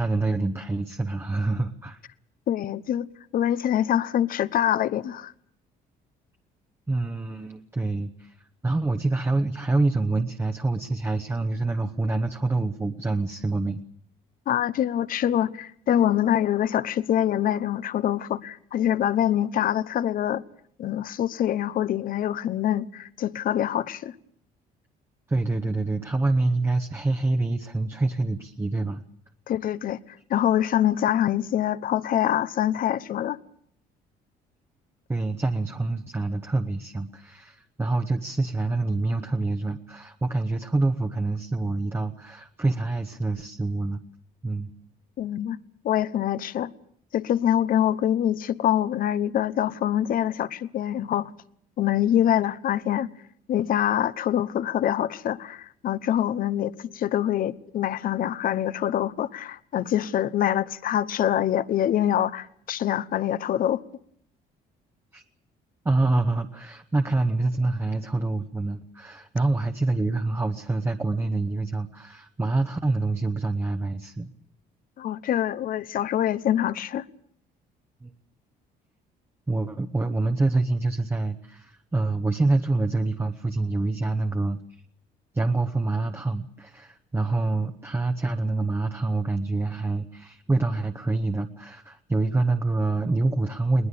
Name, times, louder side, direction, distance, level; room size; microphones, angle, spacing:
voice 1, 0.0-2.0 6.9-8.3 8.6-13.8 25.3-29.0 35.1-44.0 44.4-44.7 65.1-65.2 65.8-74.3 78.0-78.1 79.5-84.6 85.3-93.9, right 2 dB, 15° right, 1.0 m, -26 dB
voice 2, 2.5-3.1 3.3-5.3 14.5-20.4 20.8-24.1 29.5-30.0 30.3-33.4 45.2-45.6 45.8-46.7 47.1-51.3 51.8-53.1 53.5-63.8 75.0-77.0, left 11 dB, 55° left, 0.9 m, -25 dB
21.0 x 19.0 x 8.4 m
cardioid pair, 110°, 17 cm